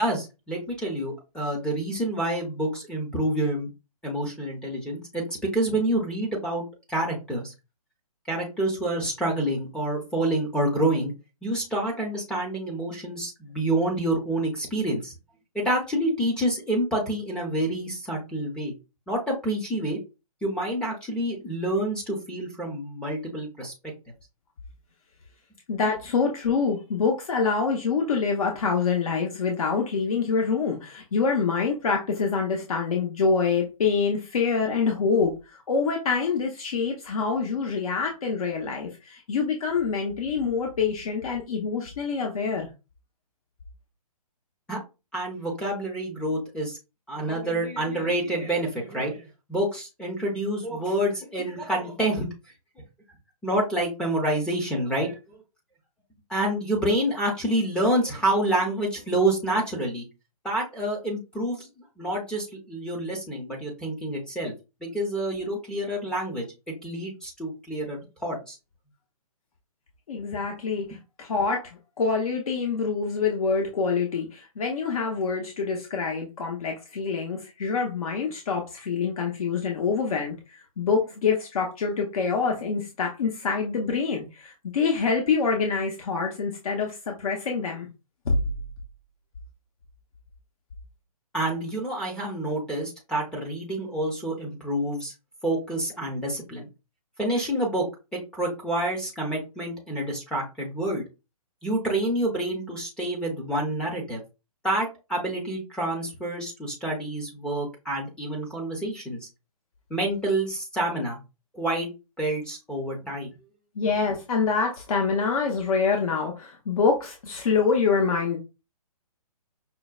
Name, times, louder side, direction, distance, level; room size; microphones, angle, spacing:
voice 1, 0.0-3.7 4.0-6.6 6.9-7.5 8.3-11.1 11.4-15.1 15.5-18.7 19.1-20.0 20.4-23.7 44.7-44.8 45.1-46.8 47.1-52.3 53.4-55.4 56.3-60.0 60.4-61.7 62.0-64.5 64.8-68.6 91.3-95.1 95.4-96.7 97.2-101.0 101.6-104.2 104.6-109.3 109.9-111.2 111.5-111.9 112.2-113.3, right 1 dB, 5° left, 0.6 m, -28 dB
voice 2, 25.7-42.7 70.1-87.9 88.3-88.4 113.8-118.4, left 5 dB, 65° left, 0.9 m, -26 dB
5.6 x 2.1 x 2.4 m
hypercardioid pair, 145°, 20 cm